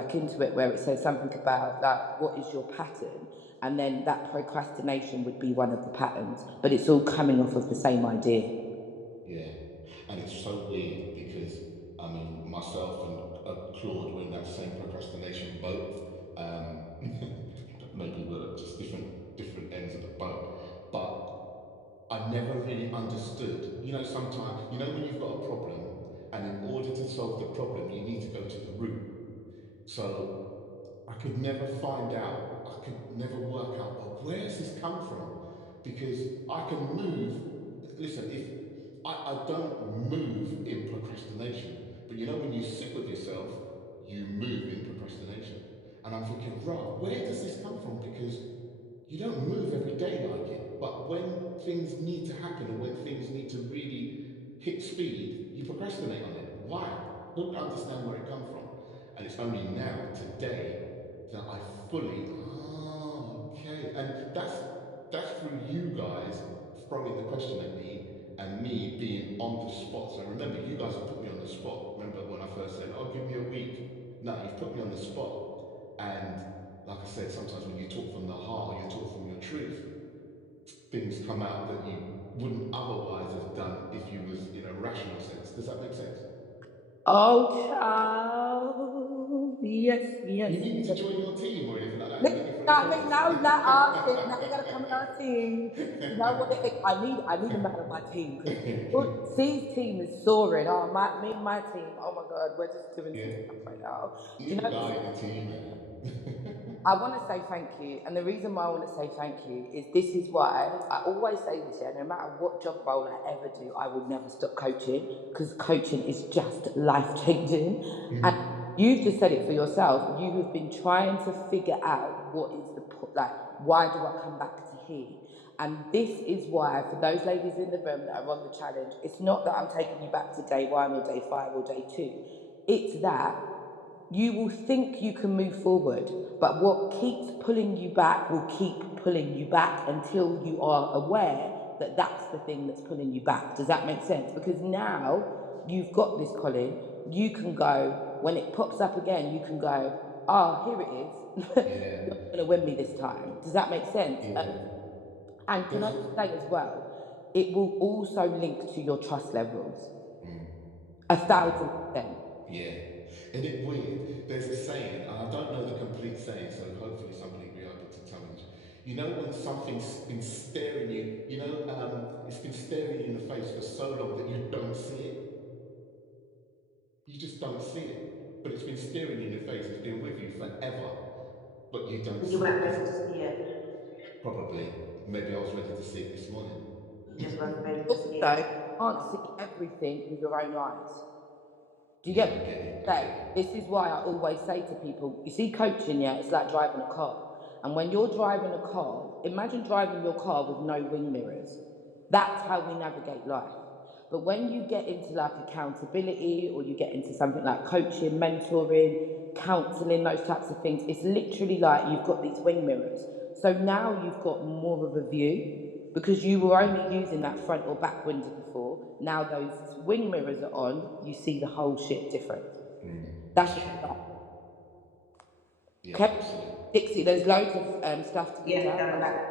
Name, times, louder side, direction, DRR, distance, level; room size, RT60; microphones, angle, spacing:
voice 1, 0.0-3.3 3.6-8.5 87.1-90.5 92.7-95.7 96.1-96.6 96.8-98.5 98.9-99.1 99.4-103.2 103.8-104.6 106.8-115.1 115.3-118.3 118.8-122.7 122.9-123.3 123.6-124.5 124.9-132.1 132.7-133.3 134.1-136.0 136.4-141.5 141.8-145.2 145.6-146.8 147.1-148.0 148.2-149.9 150.3-151.1 151.4-151.7 152.3-154.2 155.5-155.9 156.2-156.8 157.3-159.9 161.1-161.7 161.9-162.1 188.2-188.4 188.8-189.0 189.4-191.0 192.0-192.3 192.9-193.0 193.4-197.1 197.6-201.6 202.1-203.5 203.9-209.0 209.4-213.0 213.4-215.4 215.9-222.4 223.4-223.5 225.9-226.1 226.7-228.3 228.6-228.8, left 2 dB, 10° left, 6 dB, 0.3 m, -28 dB
voice 2, 9.2-9.6 9.8-11.6 12.0-15.8 16.1-19.0 19.4-21.2 22.1-29.0 29.9-30.3 31.1-37.4 37.8-38.5 38.8-43.6 44.0-48.4 49.1-54.3 54.6-55.3 55.5-57.0 57.3-60.8 61.3-64.6 65.1-66.4 66.7-68.0 68.4-73.7 74.2-75.4 76.0-76.4 76.8-79.8 80.9-82.0 82.3-86.2 90.5-95.0 95.4-95.5 95.7-96.6 97.5-97.6 98.4-99.1 103.1-103.4 104.4-106.7 118.1-118.4 151.7-152.0 154.2-154.6 155.7-156.0 160.2-160.5 161.3-161.5 162.5-175.1 177.1-178.0 178.4-181.3 181.7-182.7 184.2-184.7 185.0-186.6 187.2-187.5 192.1-193.2 216.4-216.5 222.8-223.1 223.4-223.8 225.8-226.5, right 1 dB, 20° right, -2 dB, 1.4 m, -36 dB
voice 3, 182.3-183.6 184.0-184.1 187.1-187.8 188.1-188.4 188.9-189.0 228.4-229.1, left 2 dB, 75° left, 0 dB, 1.8 m, -30 dB
14.0 x 7.3 x 3.7 m, 3.0 s
cardioid pair, 90°, 30 cm